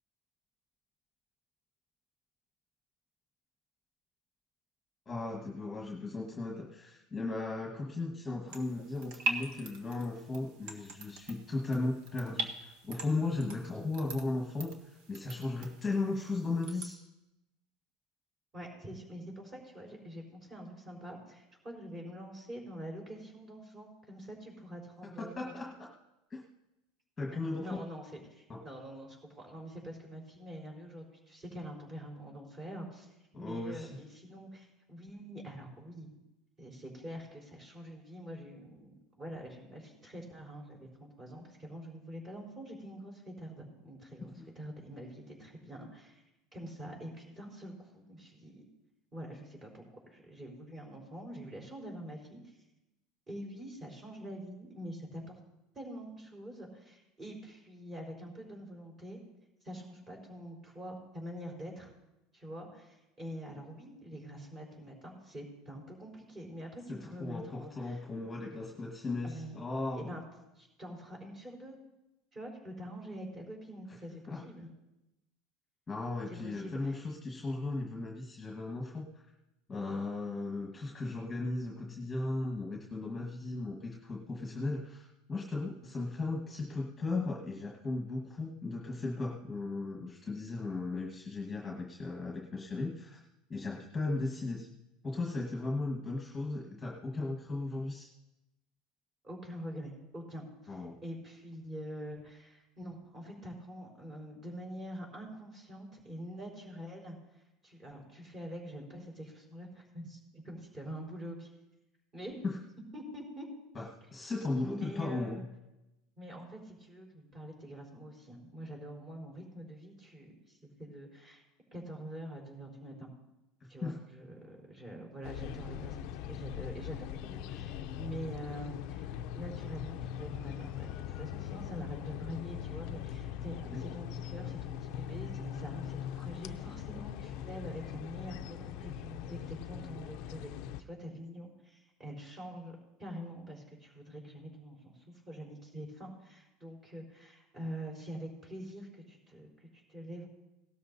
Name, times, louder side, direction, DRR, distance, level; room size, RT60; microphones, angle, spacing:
voice 1, 5.1-17.0 25.2-25.9 26.3-26.4 27.2-27.8 28.5-28.6 33.3-33.9 44.4-44.5 66.9-70.2 74.3-74.4 75.9-79.2 79.7-94.7 95.0-98.1 100.7-101.0 112.4-112.6 113.7-115.5 123.8-124.0 133.7-133.8, left 3 dB, 15° left, 0 dB, 1.4 m, -36 dB
sound 1, 8.5-16.9, right 2 dB, 65° right, 1.6 m, -42 dB
voice 2, 18.5-25.5 27.6-33.1 33.4-36.1 36.6-46.2 46.5-48.6 49.1-52.4 53.3-55.3 55.7-59.2 59.6-61.9 62.3-68.0 69.2-69.6 70.0-70.2 70.6-71.8 72.3-74.7 76.3-77.0 99.2-111.5 112.1-112.4 112.9-113.5 114.6-115.4 116.2-121.4 121.7-123.1 123.7-126.0 126.2-129.1 129.3-140.5 140.8-150.3, equal, 25° right, -1 dB, 4.4 m, -45 dB
sound 2, 125.2-140.8, left 10 dB, 60° left, 0.5 m, -41 dB
17.5 x 12.5 x 2.7 m, 0.96 s
supercardioid pair, 140°, 0 cm